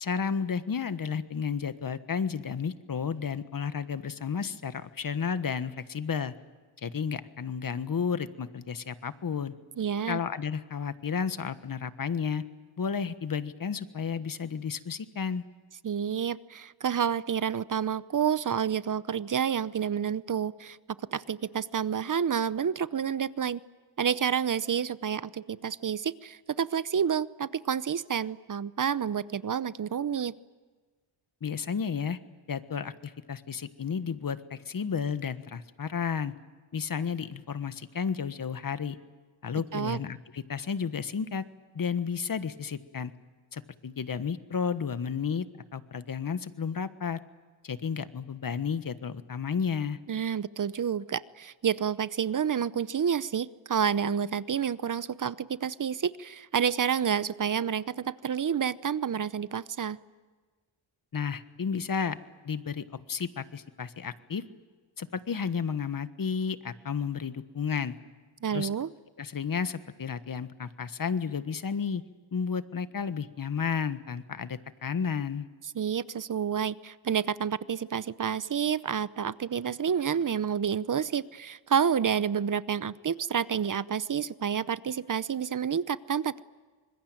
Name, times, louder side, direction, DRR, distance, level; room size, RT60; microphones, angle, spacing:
voice 1, 0.0-6.3 6.8-9.5 10.1-12.4 12.8-15.4 31.4-32.2 32.5-36.3 36.7-39.0 39.4-41.4 41.7-43.1 43.5-45.4 45.7-47.2 47.6-50.0 61.1-62.2 62.4-64.4 65.0-68.0 68.5-68.7 69.2-72.0 72.3-75.5, left 6 dB, 45° left, 12 dB, 1.4 m, -32 dB
voice 2, 9.8-10.2 15.8-20.8 21.1-23.6 24.0-30.3 39.7-40.0 50.1-60.0 68.4-68.9 75.7-86.4, right 7 dB, 40° right, 17 dB, 0.8 m, -29 dB
25.5 x 21.5 x 9.1 m, 1.4 s
cardioid pair, 80°, 47 cm